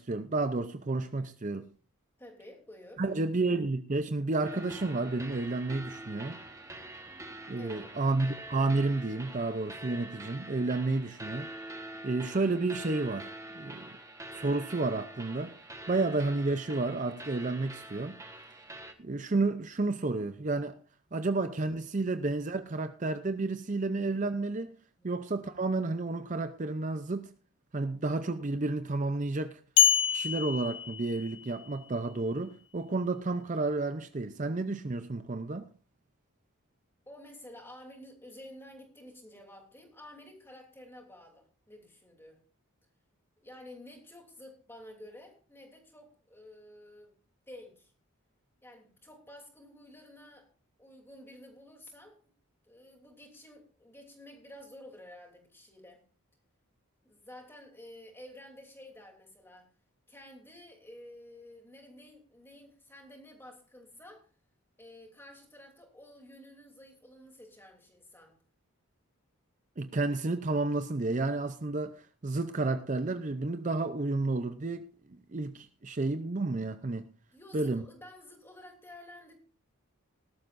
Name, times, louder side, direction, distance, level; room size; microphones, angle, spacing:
voice 1, 0.0-1.7 3.0-6.4 7.5-11.5 12.0-13.9 14.3-15.6 15.9-18.2 19.0-20.8 21.1-24.7 25.0-27.3 27.7-29.6 30.1-35.7 69.8-77.1 77.5-77.8, right 3 dB, 35° right, 0.6 m, -31 dB
voice 2, 2.2-3.0 7.6-7.9 15.8-16.0 25.0-25.1 30.2-30.3 37.1-42.4 43.4-47.2 47.5-47.9 48.6-50.5 50.8-52.2 52.6-56.0 57.0-59.7 60.1-64.3 64.8-68.3 77.3-79.3, left 1 dB, 10° left, 3.0 m, -51 dB
sound 1, 4.4-18.9, right 1 dB, 15° right, 1.2 m, -45 dB
sound 2, 29.8-31.6, left 10 dB, 55° left, 0.5 m, -26 dB
19.0 x 12.0 x 2.6 m
head